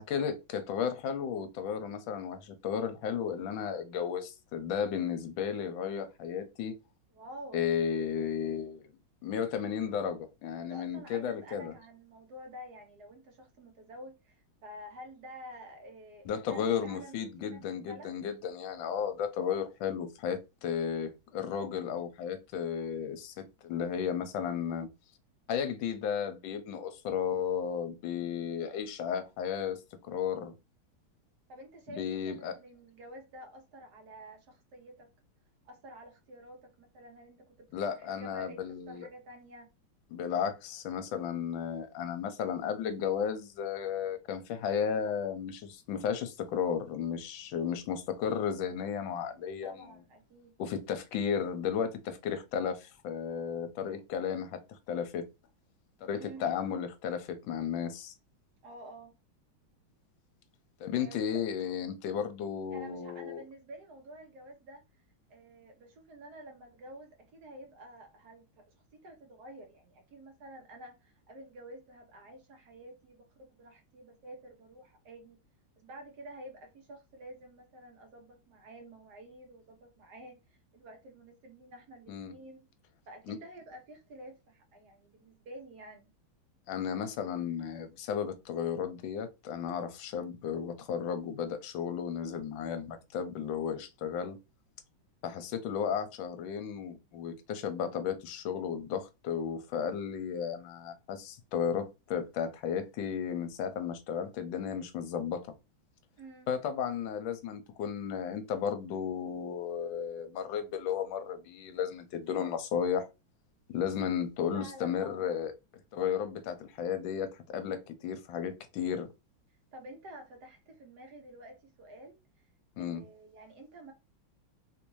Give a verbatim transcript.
كده كتغير حلو وتغير مثلا وحش. التغير الحلو اللي انا اتجوزت ده بالنسبة لي غير حياتي واو. إيه مية وتمانين درجة يعني كنت من اصلا عايزه كده اسالك لكده. عن الموضوع ده، يعني لو انت شخص متزوج فهل ده آه، ده بيساعدك تغير فعلا مفيد في انك جدا جدا تتجوز؟ جدا يعني. اه ده تغير حلو في حياة آه، الراجل او حياة آه، الست اللي هي مثلا حياة جديدة، بيبنوا أسرة، بيعيش ع- حياة استقرار. طب انت شايف مثلا ان بيبقى الجواز ده اثر على شخصيتك، اثر على اختياراتك؟ مثلا هل انت كنت بتختار لا حاجه أنا بقيت تختار بال... حاجه تانية؟ بالعكس مثلا. آه، أنا مثلا قبل الجواز آه، كان في حياة مش ما فيهاش استقرار، مش مش مستقر ذهنيا وعقليا طبعا اكيد. وفي التفكير. دلوقتي التفكير اختلف، آه، طريقة كلامي حتى اختلفت، طريقة امم. التعامل اختلفت مع الناس. اه اه. طب انت آه، ايه، انت برضو؟ انا مش ع- انا بالنسبه لي موضوع الجواز ده آه، بشوف ان انا لما اتجوز اكيد هيبقى هت... شخصيتي هتتغير. يعني اكيد مثلا انا قبل الجواز هبقى عايشه حياتي، بخرج براحتي، بسافر، بروح اجي. بس بعد كده هيبقى في شخص لازم مثلا اظبط معاه المواعيد واظبط معاه الوقت المناسب لينا احنا مم. الاتنين. فاكيد ده هيبقى في اختلاف في حق يعني بالنسبه لي يعني. انا مثلا بسبب التغيرات ديت انا اعرف شاب واتخرج وبدأ شغله ونزل معايا المكتب اللي هو يشتغل. فحسيت اللي هو قعد شهرين واكتشف بقى طبيعة الشغل والضغط، فقال لي انا حاسس التغيرات بتاعت حياتي من ساعة ما اشتغلت الدنيا مش متظبطة. امم. فطبعا لازم أن تكون انت برضو مريت باللي هو مر بيه، لازم تديله النصايح، لازم تقول له فعلا استمر. اه. التغيرات بتاعت الحياة ديت هتقابلك كتير في حاجات كتير. طب انت فتحت في دماغي دلوقتي سؤال. مم. آه، يعني انت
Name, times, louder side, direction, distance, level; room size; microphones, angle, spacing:
voice 1, 0.0-6.7 7.5-8.9 9.2-11.7 16.2-24.9 25.5-30.5 31.9-32.5 37.7-39.1 40.1-49.9 50.6-54.6 54.9-55.3 56.0-58.1 60.8-63.4 82.1-82.3 83.3-83.4 86.7-94.4 95.2-105.4 106.5-113.1 113.7-115.5 115.9-119.1 122.8-123.0, left 7 dB, 75° left, 1.3 m, -34 dB
voice 2, 7.1-7.6 10.6-18.1 31.5-35.1 35.6-39.7 49.4-50.5 56.2-56.5 58.6-59.1 60.9-61.4 62.7-64.8 65.3-68.6 68.9-75.4 75.8-82.7 83.1-86.1 106.2-106.5 114.5-115.3 119.7-122.5 122.8-123.9, right 1 dB, 60° right, 1.2 m, -50 dB
3.5 x 2.6 x 3.0 m
omnidirectional pair, 2.3 m